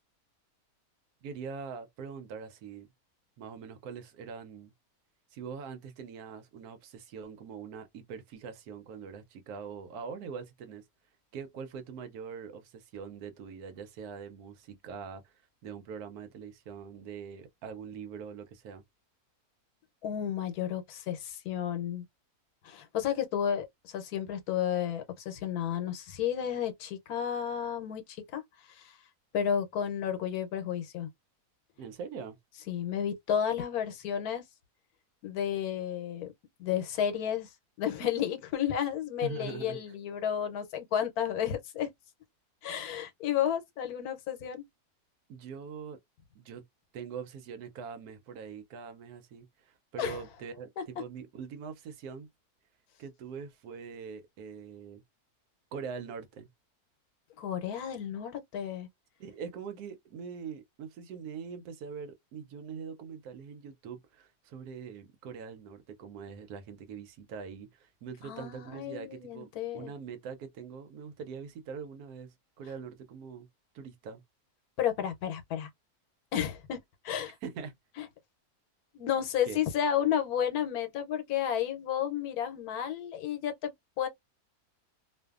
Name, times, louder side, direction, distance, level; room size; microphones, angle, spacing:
voice 1, 1.2-2.9 3.4-4.7 5.3-10.8 11.3-15.3 15.6-18.8 31.8-32.4 39.2-39.8 45.3-46.0 46.3-46.6 46.9-52.3 53.0-55.0 55.7-56.5 59.2-69.5 69.7-73.5 73.7-74.2 77.4-77.7 79.4-79.6, right 6 dB, 85° right, 1.1 m, -43 dB
voice 2, 20.0-22.0 22.6-28.4 28.7-29.0 29.3-31.1 32.7-34.4 35.2-36.3 36.6-37.5 37.8-41.9 42.6-44.6 50.0-50.2 50.8-50.9 57.4-58.9 68.2-69.9 74.8-75.7 76.3-77.3 78.0-78.1 78.9-84.1, left 9 dB, 80° left, 1.1 m, -32 dB
2.6 x 2.4 x 2.3 m
omnidirectional pair, 1.6 m